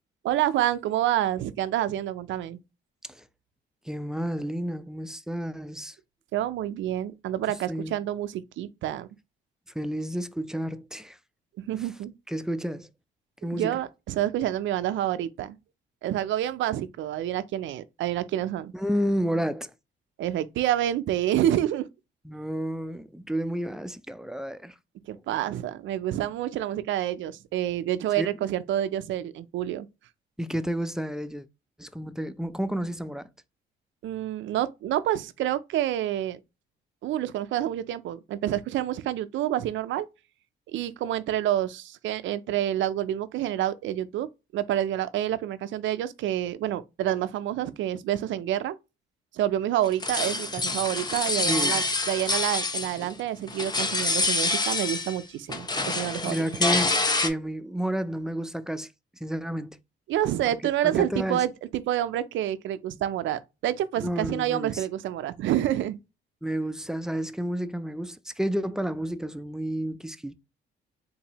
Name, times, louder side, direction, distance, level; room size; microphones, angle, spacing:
voice 1, 0.2-2.6 6.3-9.1 11.7-12.1 13.5-15.6 16.0-18.7 20.2-21.9 25.1-29.9 34.0-36.4 37.0-40.1 40.7-44.3 44.5-48.8 49.3-55.7 55.9-56.4 60.1-66.0, right 12 dB, 75° right, 0.4 m, -28 dB
voice 2, 3.9-6.0 7.7-7.9 9.8-11.2 12.3-12.9 13.4-13.7 18.7-19.7 22.2-24.8 28.2-28.3 30.4-31.5 31.8-33.3 51.4-51.8 56.3-58.9 59.2-59.8 60.5-60.6 60.8-61.4 64.0-64.8 66.4-70.3, equal, 5° right, 0.3 m, -31 dB
sound 1, 49.8-53.2 53.5-55.2 55.5-57.3, left 3 dB, 20° left, 0.7 m, -27 dB
4.0 x 2.6 x 2.8 m
cardioid pair, 90°, 20 cm